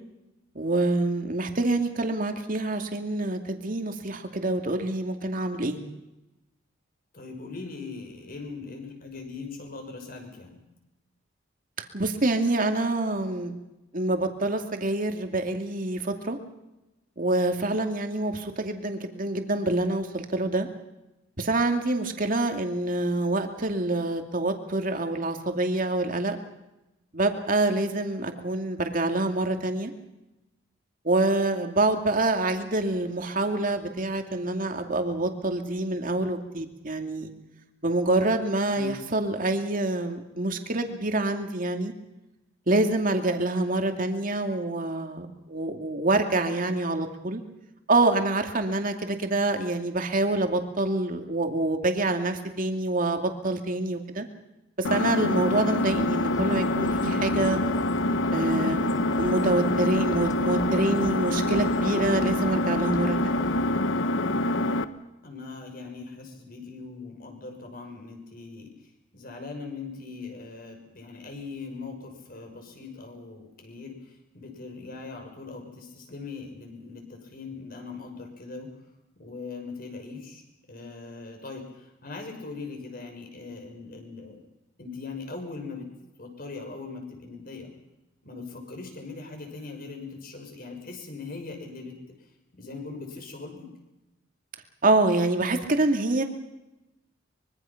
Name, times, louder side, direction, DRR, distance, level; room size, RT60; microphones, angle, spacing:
voice 1, 0.5-5.8 11.9-13.5 13.9-16.4 17.2-20.7 21.4-26.4 27.1-29.9 31.0-37.3 37.8-41.9 42.7-47.4 47.9-54.3 54.9-57.6 58.3-63.4 94.8-96.2, right 2 dB, 45° right, 5 dB, 2.4 m, -26 dB
voice 2, 7.1-10.6 38.7-39.0 65.2-68.7 69.1-78.7 79.2-80.4 80.7-84.4 84.8-85.9 86.2-87.7 88.2-92.0 92.5-93.7, left 4 dB, 50° left, 3 dB, 6.1 m, -40 dB
Engine, 54.8-64.8, left 1 dB, 80° left, 1.2 m, -26 dB
sound 1, 55.8-63.7, left 1 dB, 20° left, 2.2 m, -43 dB
24.5 x 23.5 x 5.9 m, 0.98 s
head